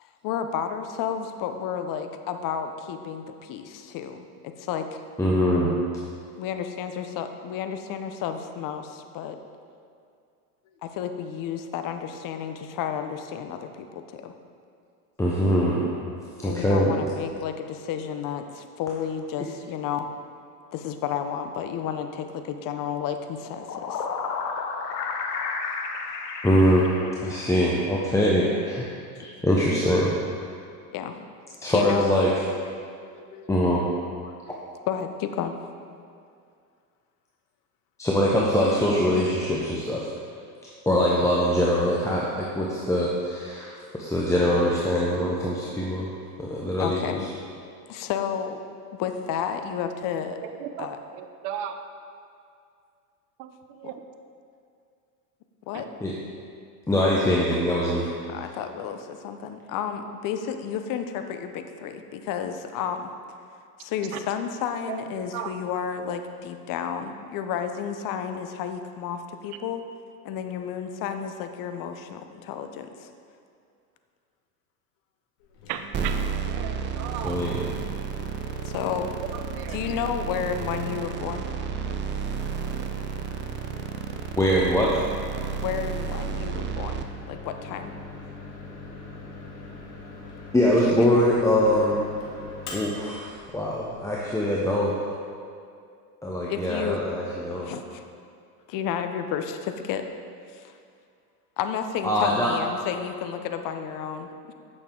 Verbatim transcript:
We're about ourselves, but we're, like, about keeping the peace too. It's like we understands oursel we understand ourselves the most, but I feel like we use that understanding to try to understand other people too. Mhm. We don't wanna Okay. make, like, a decision that's fully just, you know, "This is what I want," but you wanna take, like, a general, like, consensus. Mm, I see, okay. Interesting. Yeah. As Do you far as, know like mhm. Go ahead, keep going. So when it comes to, like, social relationships and stuff, or, like, love in general, like, how like, what's the what's the general understanding when it comes to people that that are Okay. equals? So, with that, you have to, uh w What? Ye no, I didn't say anything, that was me. I thought Willow said something. Um, basic you have to interpret your big three because, um so your sun sign is who you are, like, deep down, your rising sign is how you come off to people, and then your moon sign is, like, your emotional intelligence. Oh, yeah. So, do you know where and when you were born? Where and what? Where and when you were born, like, what time? Yeah, I was born, um oof, wow, actually, I don't. Uh, like, If yeah, you I actually don't. Do you not have your birth certificate? I'm not saying Uh, tell me, I'm saying you nah. can look it up on your own.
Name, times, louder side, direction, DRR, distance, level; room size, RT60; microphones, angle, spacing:
voice 1, 0.0-5.0 6.4-9.4 10.8-14.3 16.4-20.1 20.7-24.1 29.2-29.3 30.9-31.2 31.7-32.2 33.1-33.6 34.2-34.3 34.9-35.6 46.8-47.3 47.9-48.6 49.0-50.4 50.8-51.0 55.7-55.9 58.3-63.1 63.8-69.8 70.2-73.1 78.6-79.1 79.7-81.5 85.5-87.9 96.5-97.0 97.5-98.0 98.7-100.0 100.5-100.7 101.6-104.5, left 8 dB, 45° left, 7 dB, 0.7 m, -31 dB
voice 2, 5.2-5.8 15.2-15.9 16.4-16.9 26.4-26.8 27.2-28.9 29.4-30.1 31.6-32.3 33.5-33.8 38.0-40.1 40.9-46.1 46.4-47.3 56.0-56.1 56.9-58.1 77.2-77.6 84.4-85.0 90.5-92.0 92.7-95.0 96.2-97.7 102.0-102.5, equal, 5° left, -5 dB, 0.8 m, -23 dB
sound 1, 23.4-27.8, left 5 dB, 90° left, 0.9 m, -32 dB
voice 3, 50.4-51.8 53.4-54.0 55.7-55.8 64.1-64.2 64.9-65.0 65.3-65.5 75.7-76.2 76.5-77.4 79.3-79.8, right 9 dB, 65° right, 7 dB, 0.8 m, -36 dB
Microwave oven, 75.4-94.2, left 2 dB, 70° left, 2.0 m, -42 dB
sound 2, 75.9-87.0, right 7 dB, 25° right, 0.4 m, -32 dB
8.6 x 6.4 x 3.8 m, 2.3 s
hypercardioid pair, 95°, 48 cm